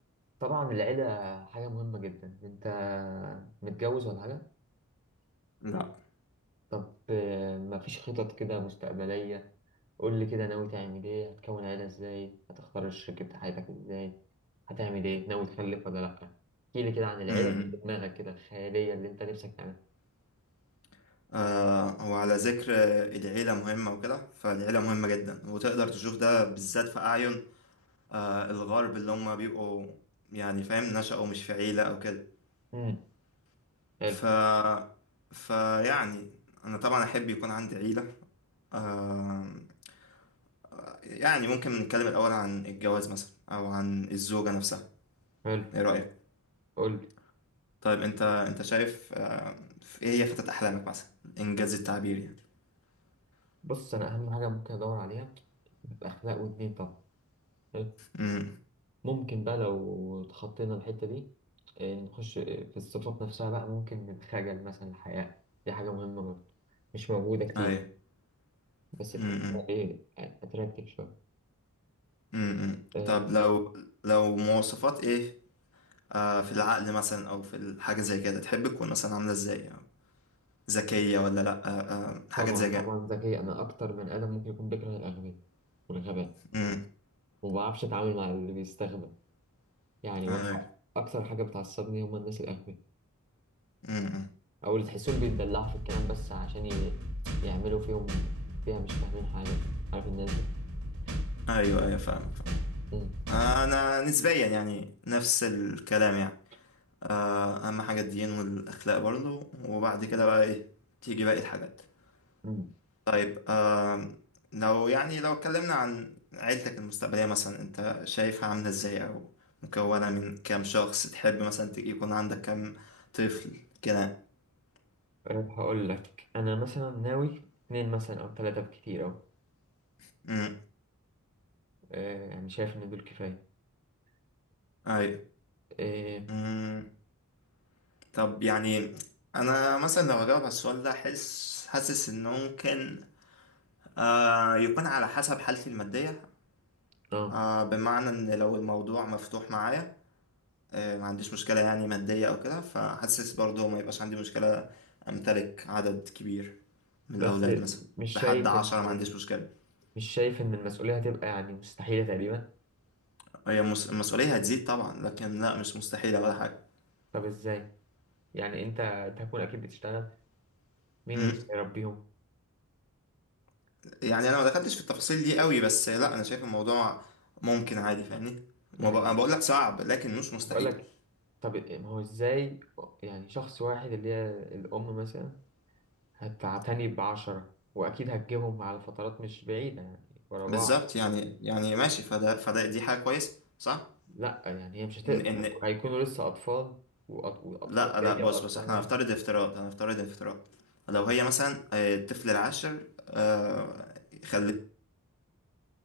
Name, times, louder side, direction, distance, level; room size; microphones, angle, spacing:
voice 1, 0.4-4.4 6.7-9.4 10.0-14.1 14.7-16.3 16.7-17.5 17.8-19.7 32.7-33.0 34.0-34.2 45.4-45.7 46.8-47.1 53.6-55.3 55.8-56.9 57.7-57.9 59.0-61.2 61.8-65.3 65.7-66.4 66.9-67.7 69.0-71.1 72.9-73.3 82.4-85.3 85.9-86.3 87.4-89.1 90.0-90.6 90.9-92.7 94.6-96.9 97.4-98.3 98.7-100.5 101.1-101.2 102.9-103.1 112.4-112.7 125.2-126.0 126.3-127.4 127.7-129.2 131.9-133.4 135.8-136.5 147.1-147.3 157.2-157.6 158.0-159.1 160.0-162.4 167.1-167.6 168.3-170.1 171.1-172.0 178.8-179.1 180.4-180.8 181.4-185.3 186.2-187.4 187.7-190.0 190.3-190.7 194.1-195.3 195.6-196.7 197.1-198.9, right 1 dB, 35° right, 1.5 m, -34 dB
voice 2, 17.3-17.7 21.3-27.4 28.1-30.0 30.3-32.2 34.2-34.9 35.3-36.3 36.6-38.1 38.7-39.6 40.7-44.8 45.7-46.0 47.8-52.3 58.2-58.5 67.6-67.8 69.1-69.6 72.3-75.3 76.1-79.8 80.7-82.8 86.5-86.8 90.3-90.6 93.8-94.3 101.5-102.3 103.3-106.3 107.1-110.6 111.0-111.7 113.1-114.2 114.5-119.3 119.7-124.1 130.2-130.6 134.8-135.2 136.3-136.9 138.1-139.0 139.3-143.0 144.0-146.2 147.3-149.9 150.7-154.7 155.1-156.5 157.1-157.7 158.1-159.5 163.5-166.5 171.1-171.4 174.0-177.1 177.4-178.4 178.8-180.7 190.5-193.3 193.6-193.8 195.0-195.5 197.7-200.4 200.9-203.9 204.2-204.5, left 3 dB, 70° left, 2.1 m, -29 dB
sound 1, 95.1-103.8, equal, 70° right, 3.0 m, -34 dB
10.5 x 7.4 x 7.8 m
head